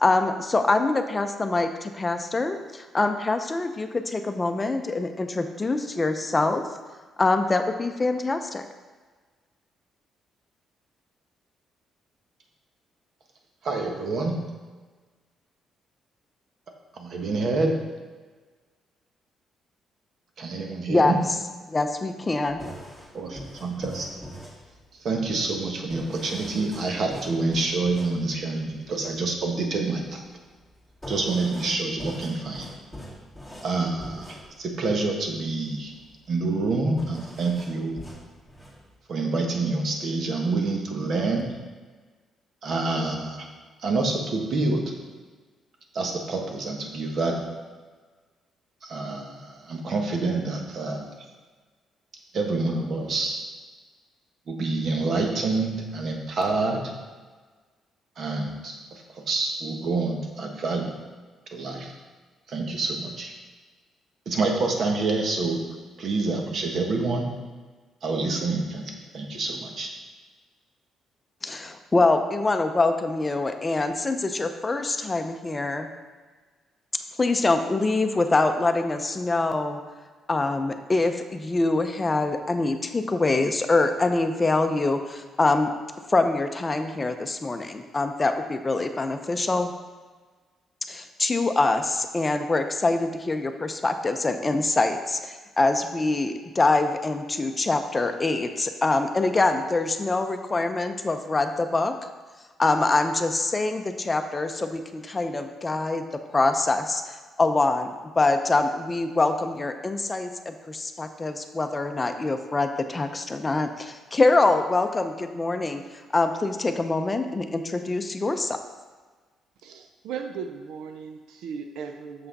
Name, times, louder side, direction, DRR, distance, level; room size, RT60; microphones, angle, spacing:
voice 1, 0.0-6.7 7.2-8.7 20.9-21.1 21.7-22.6 71.4-75.9 77.2-79.8 80.3-85.7 86.1-89.7 90.9-101.9 102.6-106.0 106.3-115.8 116.1-118.6, left 3 dB, 25° left, 7 dB, 0.6 m, -24 dB
voice 2, 13.6-14.4 16.9-17.8 20.4-21.2 23.1-24.1 25.0-30.2 31.1-32.7 33.6-35.9 36.3-38.0 39.1-41.5 42.6-43.5 43.8-44.9 45.9-47.4 48.8-51.1 52.3-53.4 54.5-56.9 58.2-60.9 61.5-61.9 62.5-63.3 64.3-65.6 66.0-67.3 68.0-69.9, right 3 dB, 60° right, 2 dB, 1.2 m, -27 dB
sound 1, 22.5-39.0, equal, 5° right, 1.8 m, -44 dB
voice 3, 119.6-122.3, right 6 dB, 90° right, 6 dB, 0.5 m, -37 dB
6.8 x 5.6 x 4.1 m, 1.4 s
cardioid pair, 90°, 0 cm